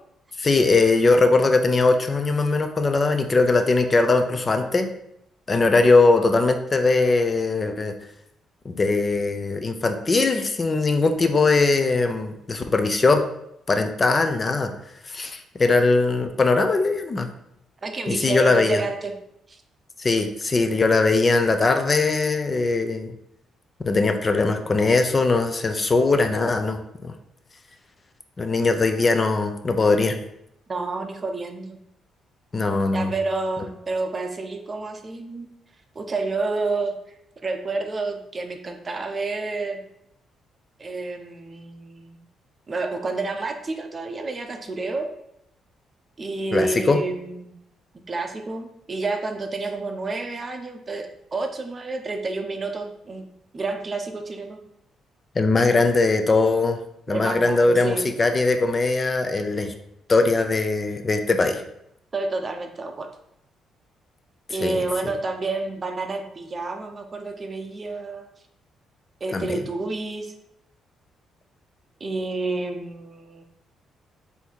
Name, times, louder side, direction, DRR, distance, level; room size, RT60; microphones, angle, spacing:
voice 1, 0.4-4.9 5.5-7.9 8.6-13.2 13.7-14.7 15.0-17.3 18.1-18.8 20.0-23.1 23.8-27.1 28.4-30.2 32.5-33.1 46.5-47.0 55.4-56.8 57.1-59.7 60.1-61.6 64.6-64.8 69.3-69.6, left 3 dB, 30° left, 7 dB, 0.5 m, -20 dB
voice 2, 17.8-19.1 19.5-19.6 30.7-31.8 32.9-35.5 35.9-37.0 37.4-39.8 40.8-42.2 42.7-45.1 46.2-47.5 48.1-53.3 53.5-54.6 57.1-58.1 62.1-63.1 64.5-68.3 69.2-70.3 72.0-73.4, right 3 dB, 30° right, 5 dB, 0.6 m, -29 dB
3.9 x 2.7 x 4.6 m, 0.78 s
cardioid pair, 90°, 0 cm